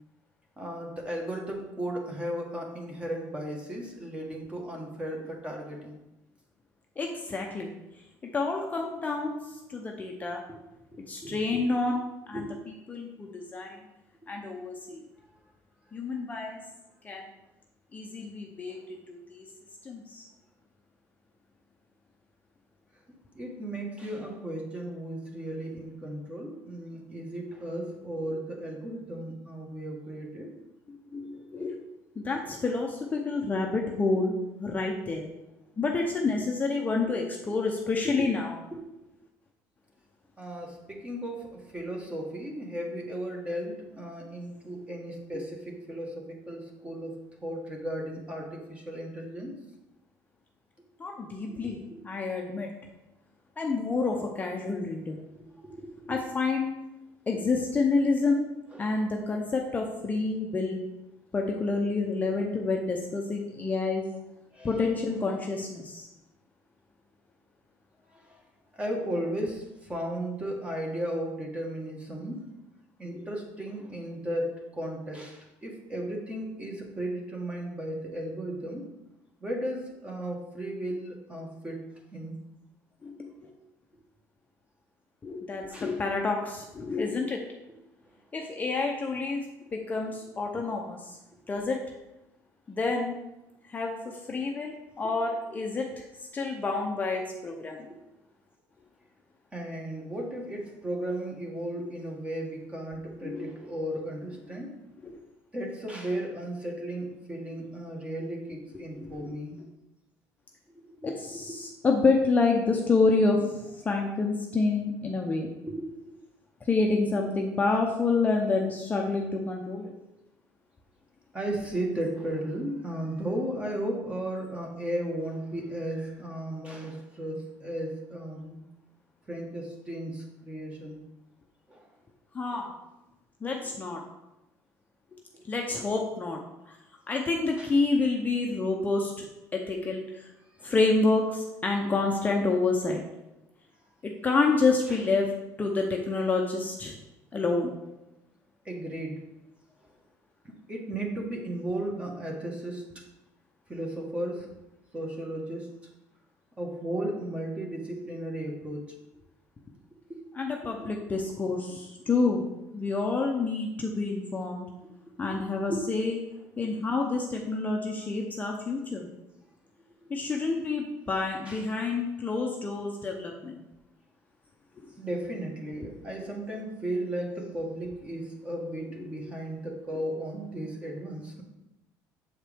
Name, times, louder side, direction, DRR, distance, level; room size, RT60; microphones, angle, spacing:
voice 1, 0.6-6.0 10.5-10.6 10.9-11.6 12.3-12.5 18.7-18.8 23.3-30.5 38.7-38.8 40.4-47.1 47.4-49.5 51.5-52.0 55.6-56.2 58.7-59.0 64.5-64.7 68.1-68.4 68.7-72.4 73.0-78.8 79.4-81.8 82.1-82.4 85.7-86.0 99.5-104.7 105.5-109.6 110.8-111.0 115.6-115.9 121.3-128.6 129.3-131.0 131.7-131.9 132.5-132.6 135.3-135.4 137.6-137.7 140.6-140.7 144.9-145.0 148.6-149.2 150.4-153.0 153.7-154.5 154.9-155.7 156.6-158.9 160.1-160.9 165.2-165.4 165.7-165.8 170.3-170.4 171.4-171.7 175.0-181.4, right 1 dB, 15° right, 1 dB, 1.3 m, -35 dB
voice 2, 7.0-7.7 8.3-10.4 11.1-12.5 12.9-13.8 14.3-15.1 15.9-16.6 17.0-17.3 17.9-19.4 19.8-20.3 28.2-28.4 31.1-31.8 32.2-34.3 34.6-35.3 35.8-38.6 51.0-51.8 52.0-52.7 53.6-55.2 56.1-56.7 57.3-58.5 58.8-60.8 61.3-64.0 64.6-66.1 83.0-83.5 85.2-87.4 88.3-89.4 89.7-91.2 91.5-91.8 92.7-93.2 93.7-96.0 96.3-97.9 103.2-103.5 105.0-105.1 109.0-109.3 111.0-115.5 116.7-119.9 132.3-132.7 133.4-134.0 135.5-136.4 136.7-136.8 137.1-139.3 139.5-140.3 140.6-143.0 144.0-145.3 145.6-147.0 147.3-147.7 160.4-162.4 162.7-164.7 165.2-166.2 166.6-169.1 170.1-173.6 179.0-179.1, left 3 dB, 25° left, 1 dB, 0.7 m, -28 dB
7.2 x 4.5 x 3.5 m, 0.94 s
cardioid pair, 120°, 7 cm